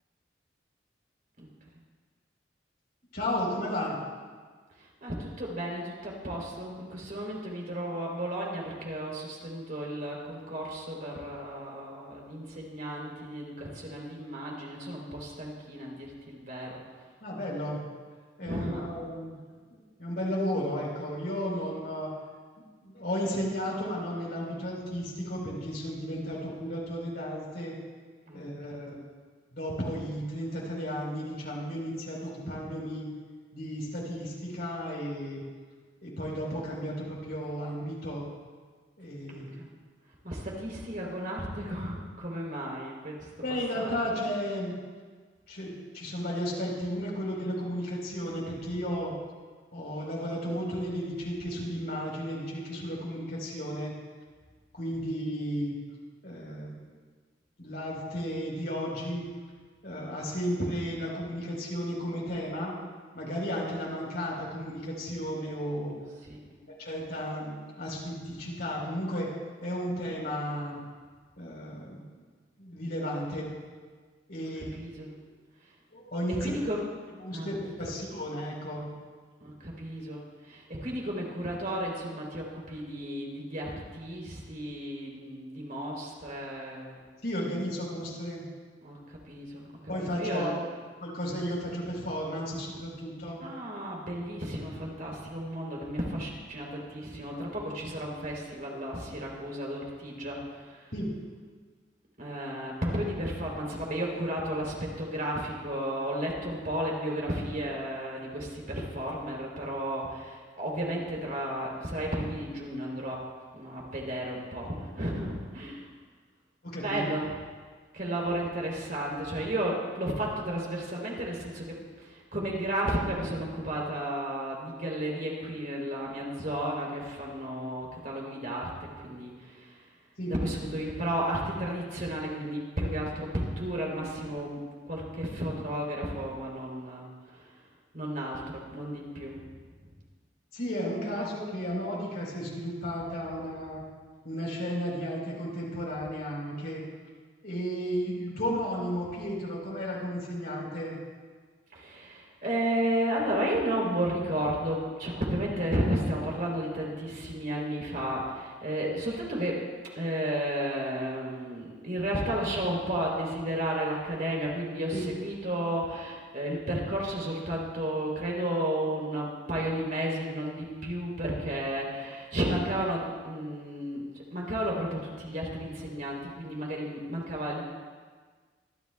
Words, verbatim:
Ciao, come va? Ah, tutto bene, tutto a posto. In questo momento mi trovo a Bologna perché ho sostenuto il concorso per eh, gli insegnanti di educazione all'immagine. Sono un po' stanchina, a dirti il vero. Ah, bello, è un, è un bel lavoro, ecco. Io non, eh, ho insegnato, ma non nell'ambito artistico, perché sono diventato curatore d'arte eh, dopo i trentatré anni, diciamo. Io ho iniziato occupandomi di statistica e, e poi dopo ho cambiato proprio ambito. E, Ma statistica con arte co- come mai questo Beh, in realtà passaggio? c'è- c'è- ci sono vari aspetti. Uno è quello della comunicazione, perché io ho lavorato molto nelle ricerche sull'immagine, ricerche sulla comunicazione, quindi eh, l'arte di oggi eh, ha sempre la comunicazione come tema, magari anche la mancata comunicazione o Sì. una certa asfitticità, comunque è un tema eh, rilevante Ho e capito. ho E quindi iniziato com- con gusto e ah. passione, ecco. Ho capito. E quindi come curatore, insomma, ti occupi di, di artisti, di mostre. Sì, organizzo mostre, Ho capito, ho poi capito. Io... faccio qualcosa, io faccio performance soprattutto. Ah, bellissimo, fantastico, un mondo che mi affascina tantissimo. Tra poco ci sarà un festival a Siracusa, ad Ortigia, Sì, eh, proprio di performance. Vabbè, io ho curato l'aspetto grafico, ho letto un po' le biografie di questi performer, però ovviamente tra, sarà i primi di giugno andrò a vedere un po'. ok. Bello, che lavoro interessante, cioè io l'ho fatto trasversalmente nel senso che come grafica mi sono occupata di gallerie qui nella mia zona che fanno cataloghi d'arte, quindi da Sì. questo punto di vista, però arte tradizionale, quindi più che altro pittura, al massimo qualche fotografo, ma non, non altro, non di più. Sì, è un caso che a Modica si è sviluppata una, una scena di arte contemporanea anche. E il tuo omonimo, Pietro, com'era come insegnante? Eh, allora, io ne ho un buon ricordo, cioè, ovviamente stiamo parlando di tantissimi anni fa, eh, soltanto che ehm, in realtà lasciavo un po' a desiderare l'accademia, quindi ho seguito eh, il percorso soltanto, credo, un paio di mesi, non di più, perché ci mancavano, mh, cioè, mancavano proprio tutti gli altri insegnanti, quindi magari mancava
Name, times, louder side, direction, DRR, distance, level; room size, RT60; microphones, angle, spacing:
voice 1, 3.1-4.0 17.2-17.8 18.4-19.4 19.7-22.1 22.8-27.8 28.3-29.0 29.5-33.1 33.5-35.4 36.0-38.2 39.0-39.6 43.4-44.7 45.5-49.1 49.7-53.9 54.7-55.8 56.2-56.7 57.6-59.3 59.8-62.7 63.1-65.9 66.8-69.3 69.6-70.8 71.4-72.0 72.6-73.5 74.3-74.7 75.1-75.2 75.9-76.5 77.2-78.9 87.2-88.4 89.9-90.6 91.0-93.4 100.9-101.1 116.6-117.0 130.2-130.3 140.5-143.8 144.2-146.8 147.4-151.0 164.9-165.0, equal, 60° left, -3 dB, 4.4 m, -33 dB
voice 2, 4.8-16.8 18.4-18.9 28.3-28.4 28.7-28.9 39.3-39.7 40.2-43.3 43.7-44.1 66.2-66.6 74.4-74.5 74.7-75.1 76.4-76.8 77.3-77.5 79.4-87.0 88.8-89.7 90.0-90.5 91.4-91.5 93.4-100.9 102.2-113.2 113.5-115.8 116.8-117.4 117.9-128.7 129.0-129.8 130.3-137.6 137.9-139.5 141.2-141.3 151.7-159.6 160.0-174.0 174.3-177.6, right 1 dB, 50° right, -2 dB, 3.6 m, -33 dB
25.0 x 12.0 x 2.4 m, 1.5 s
head